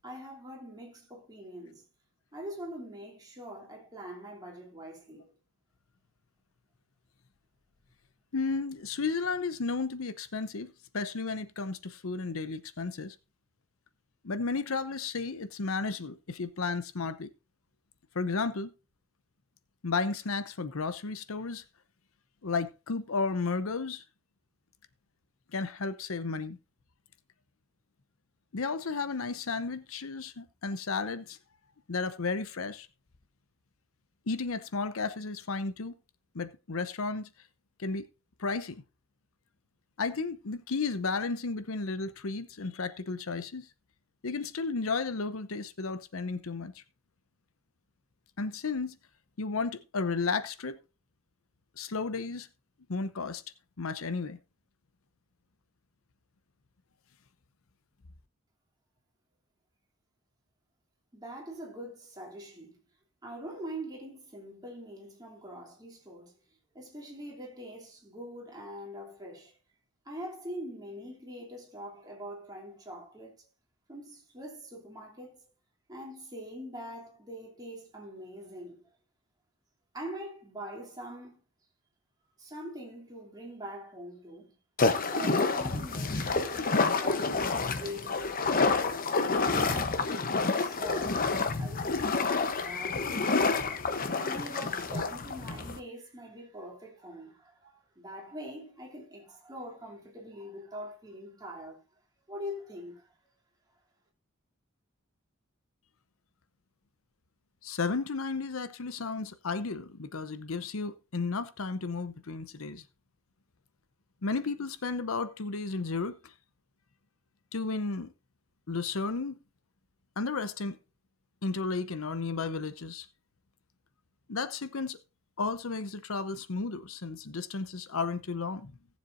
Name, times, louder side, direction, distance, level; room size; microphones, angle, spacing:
voice 1, 0.0-1.8 2.3-5.3 61.1-62.8 63.2-66.3 66.7-69.6 70.0-73.5 73.9-75.4 75.9-78.9 79.9-81.4 82.4-84.5 85.1-88.7 89.4-93.5 94.1-101.8 102.3-103.1, equal, 20° right, 2.9 m, -43 dB
voice 2, 8.3-13.2 14.2-17.3 18.1-18.7 19.8-21.6 22.4-24.0 25.5-26.6 28.5-31.4 31.9-32.9 34.3-35.9 36.3-37.3 37.8-38.1 38.4-38.8 40.0-43.7 44.2-46.8 48.4-49.0 49.4-50.8 51.8-52.5 52.9-53.4 53.8-54.4 107.6-112.8 114.2-116.3 117.5-118.1 118.7-119.4 120.2-120.8 121.4-123.1 124.3-125.0 125.4-128.7, left 4 dB, 75° left, 0.8 m, -33 dB
Wading through water, 84.8-95.8, left 4 dB, 40° left, 0.9 m, -28 dB
18.0 x 7.3 x 2.6 m
head